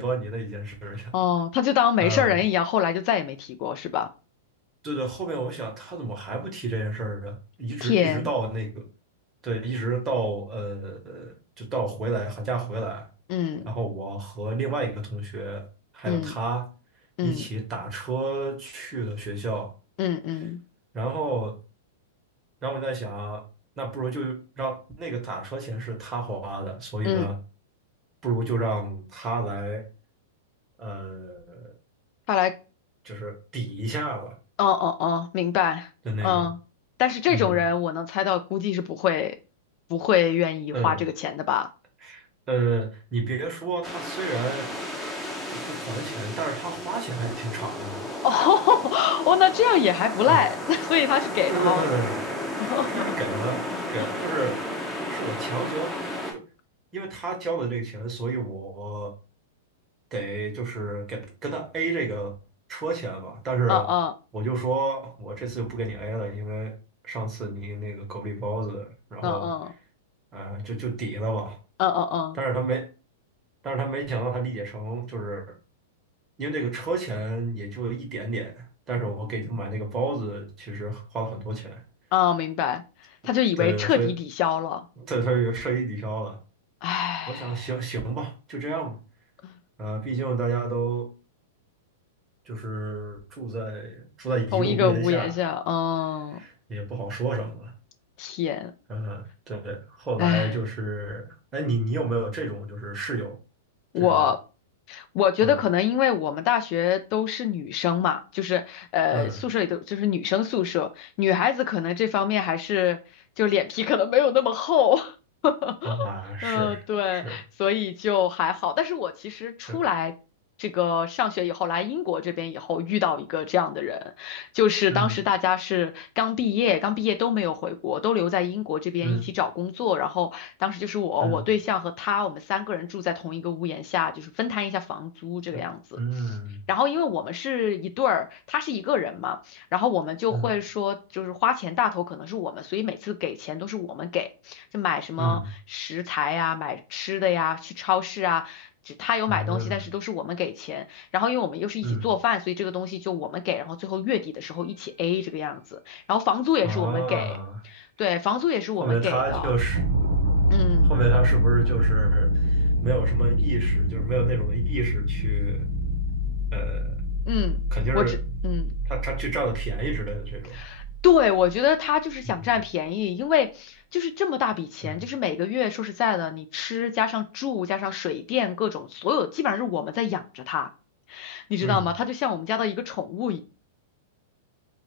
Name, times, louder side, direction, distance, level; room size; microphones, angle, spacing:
voice 1, 0.0-1.1 2.0-2.4 4.8-8.9 9.4-13.1 13.7-15.7 15.9-16.7 17.2-19.7 20.3-20.5 20.9-21.5 22.6-23.4 23.8-27.4 28.2-29.8 30.8-31.7 33.0-34.3 36.0-36.5 37.3-37.6 40.7-41.0 42.0-44.8 45.5-48.1 50.3-50.4 51.5-52.2 52.8-54.6 55.1-55.9 56.3-56.4 56.9-59.1 60.1-62.4 62.7-63.9 64.3-66.8 67.0-69.5 70.3-71.6 72.3-72.9 73.6-75.6 76.4-81.8 83.6-84.1 85.0-86.4 87.3-89.0 89.8-91.1 92.4-95.3 96.3-97.7 98.9-103.4 104.0-104.3 105.4-105.6 109.1-109.4 115.8-116.8 117.1-117.4 119.7-119.8 124.9-125.2 129.0-129.2 131.2-131.4 135.5-135.6 136.0-136.6 140.3-140.5 145.2-145.5 149.3-149.8 151.8-152.1 156.6-157.6 158.8-159.8 160.8-165.7 166.5-166.9 167.7-168.2 168.8-170.6 174.8-175.0 181.6-181.8, right 3 dB, 25° right, 1.1 m, -30 dB
voice 2, 1.1-4.1 7.8-8.3 13.3-13.7 16.1-16.3 17.2-17.4 20.0-20.6 27.0-27.3 32.3-32.6 34.6-35.9 36.2-36.6 37.0-39.3 39.9-41.7 48.2-51.8 52.6-53.0 54.0-54.1 63.7-64.1 69.2-69.7 71.8-72.4 82.1-82.8 83.2-84.8 86.8-87.6 89.4-89.5 94.5-96.4 98.2-98.7 100.2-100.5 103.9-104.4 104.9-113.0 113.4-115.1 115.4-116.1 116.4-120.1 120.6-136.0 136.7-145.4 145.7-157.4 157.7-159.5 160.5-160.9 167.3-167.6 167.9-168.2 168.4-168.7 170.5-180.7 181.1-183.4, left 10 dB, 45° left, 0.3 m, -25 dB
sound 1, 43.8-56.3, left 1 dB, 5° left, 0.7 m, -33 dB
sound 2, 159.2-171.5 172.1-172.2, equal, 85° right, 1.0 m, -24 dB
2.8 x 2.5 x 3.1 m
hypercardioid pair, 135°, 0 cm